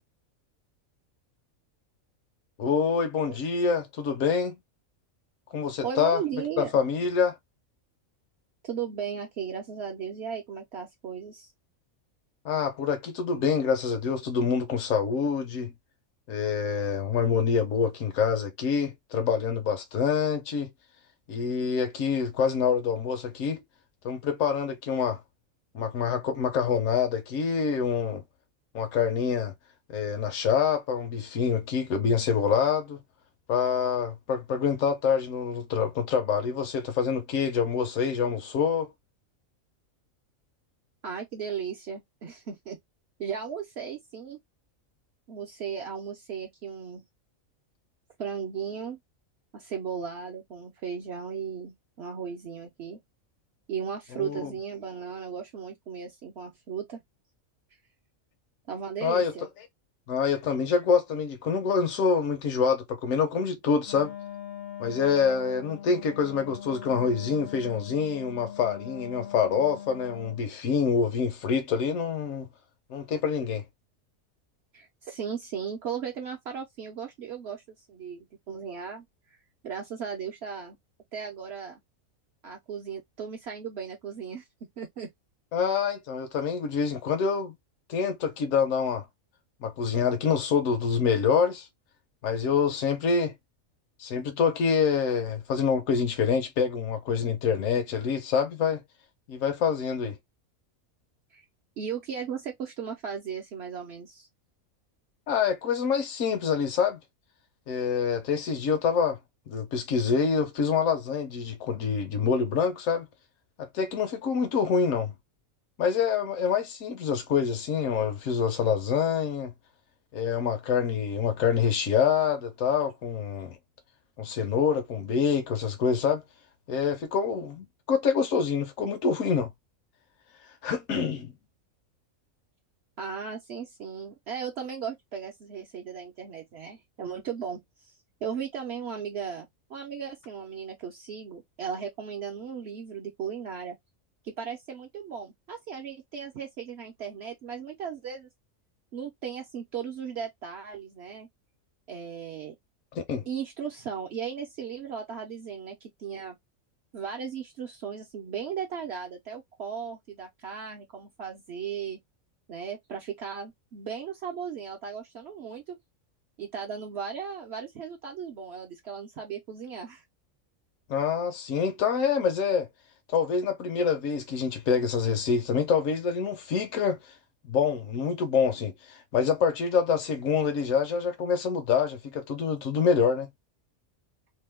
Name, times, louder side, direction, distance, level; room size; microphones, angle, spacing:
voice 1, 2.6-4.5 5.5-6.2 6.6-7.3 12.4-15.7 16.3-20.7 21.3-23.6 24.0-25.2 25.7-28.2 28.7-29.5 29.9-33.0 33.5-38.9 54.1-54.5 59.0-59.3 60.1-64.1 64.8-72.5 72.9-73.6 85.5-87.5 87.9-89.0 89.6-91.7 92.2-93.3 94.0-98.8 99.3-100.2 105.3-107.0 107.7-109.2 109.5-113.1 113.6-115.1 115.8-119.5 120.1-123.6 124.2-126.2 126.7-129.5 130.6-131.3 152.9-153.2 170.9-172.7 173.1-177.0 177.4-183.3, left 6 dB, 75° left, 1.1 m, -26 dB
voice 2, 5.8-6.7 8.6-11.5 41.0-42.8 43.2-44.4 45.3-47.0 48.2-49.0 49.5-53.0 53.7-57.0 58.7-59.5 74.7-79.0 79.6-80.8 81.1-81.8 82.4-84.4 84.8-85.1 101.3-101.4 101.8-104.3 133.0-137.9 138.2-143.8 144.2-148.3 148.9-151.3 151.9-152.5 153.3-156.4 156.9-162.0 162.5-165.8 166.4-170.0, right 7 dB, 60° right, 0.8 m, -36 dB
Wind instrument woodwind instrument, 63.8-70.5, left 10 dB, 55° left, 0.8 m, -41 dB
2.9 x 2.2 x 3.3 m
omnidirectional pair, 1.4 m